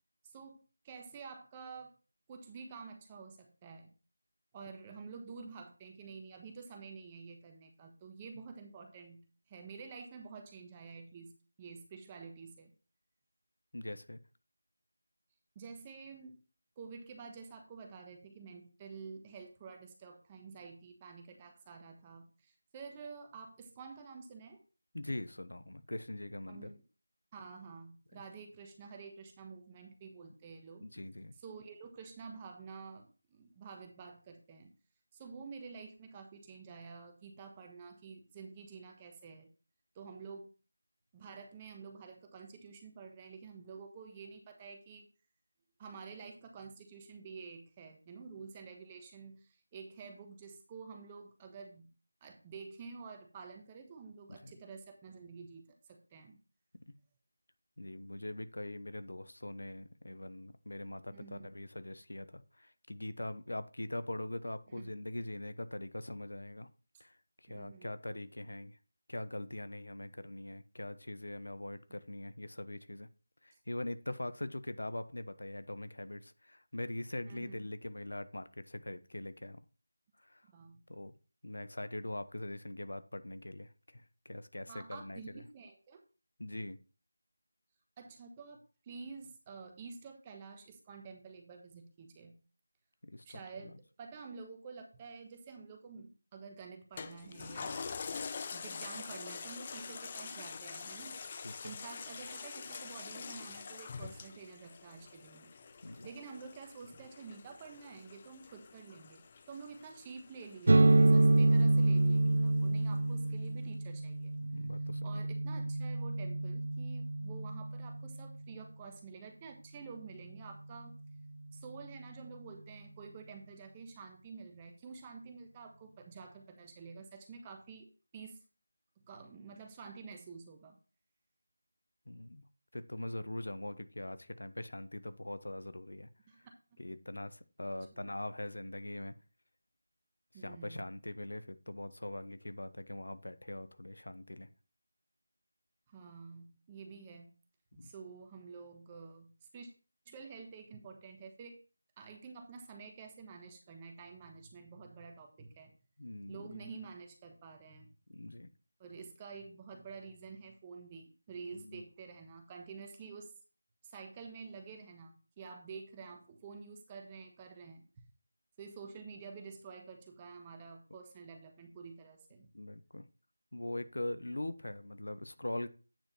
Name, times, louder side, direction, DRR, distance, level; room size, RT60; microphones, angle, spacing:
voice 1, 0.2-1.9 2.3-3.9 4.5-12.7 15.5-16.4 16.8-24.6 26.5-26.8 27.3-30.9 31.4-34.7 35.1-39.5 39.9-40.5 41.1-45.1 45.8-51.9 52.2-56.4 61.1-61.5 64.7-65.0 67.5-67.9 71.9-72.0 77.2-77.6 80.5-80.8 84.7-86.0 88.0-92.4 93.2-97.9 98.5-101.2 101.6-105.5 106.0-114.4 115.0-121.0 121.5-128.4 129.1-130.8 136.3-136.4 136.7-136.8 137.8-138.1 140.3-140.9 145.9-147.3 147.7-149.7 150.1-151.6 152.0-155.7 156.3-157.9 158.8-163.3 163.8-168.1 168.6-172.5, right 5 dB, 20° right, 4 dB, 1.2 m, -49 dB
voice 2, 13.7-14.2 24.9-26.7 28.1-28.2 30.8-31.3 54.3-54.5 57.8-66.7 67.0-67.1 67.4-68.8 69.1-73.1 73.4-79.6 80.2-80.4 80.9-81.1 81.4-85.4 86.4-86.8 93.0-93.7 101.4-101.8 105.8-106.1 114.4-115.0 132.1-132.4 132.7-136.1 136.8-139.2 140.4-144.5 147.8-147.9 156.0-156.6 158.1-158.5 161.6-161.8 172.5-173.0 173.5-175.7, left 1 dB, 80° left, 12 dB, 0.9 m, -42 dB
Toilet flush, 97.0-111.8 112.3-112.4, left 5 dB, 25° left, 0.6 m, -46 dB
sound 1, 110.7-118.3, right 2 dB, 55° right, 0.6 m, -28 dB
9.0 x 5.2 x 4.2 m, 0.35 s
figure-of-eight pair, 170°, 0 cm